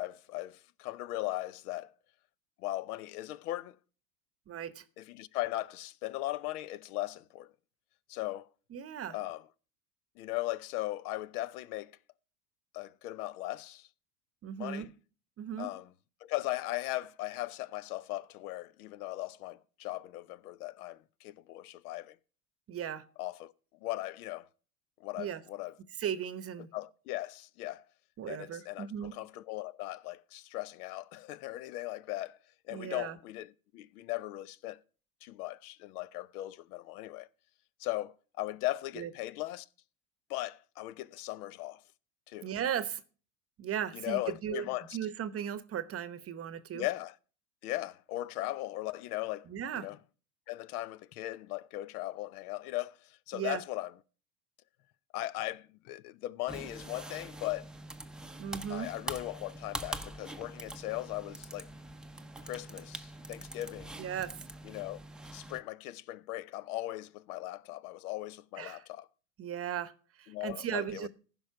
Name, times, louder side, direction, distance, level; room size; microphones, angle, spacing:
voice 1, 0.0-1.9 2.6-3.8 5.0-7.5 8.1-8.5 9.1-9.5 10.2-11.9 12.7-13.9 14.6-14.9 15.6-15.9 16.2-22.2 23.2-23.5 23.8-24.5 25.0-25.7 26.7-27.8 28.3-32.4 32.7-34.8 35.2-37.3 37.8-39.7 40.3-41.8 42.3-42.5 43.9-45.0 46.7-47.2 47.6-49.5 49.7-50.0 50.5-54.0 55.1-57.7 58.7-61.7 62.4-63.9 64.6-65.0 65.3-69.1 70.3-71.1, left 17 dB, 65° left, 0.7 m, -38 dB
voice 2, 4.5-4.8 8.7-9.2 14.4-14.9 15.4-15.7 22.7-23.0 25.2-25.4 26.0-26.7 28.2-29.1 32.7-33.1 39.0-39.1 42.4-43.0 43.6-44.6 44.9-46.9 49.5-49.9 53.3-53.6 58.4-58.9 64.0-64.3 68.6-68.8 69.4-69.9 70.2-71.1, right 9 dB, 30° right, 0.9 m, -36 dB
sound 1, 56.5-65.6, right 1 dB, ahead, 0.6 m, -44 dB
15.0 x 5.3 x 5.8 m
hypercardioid pair, 90°, 48 cm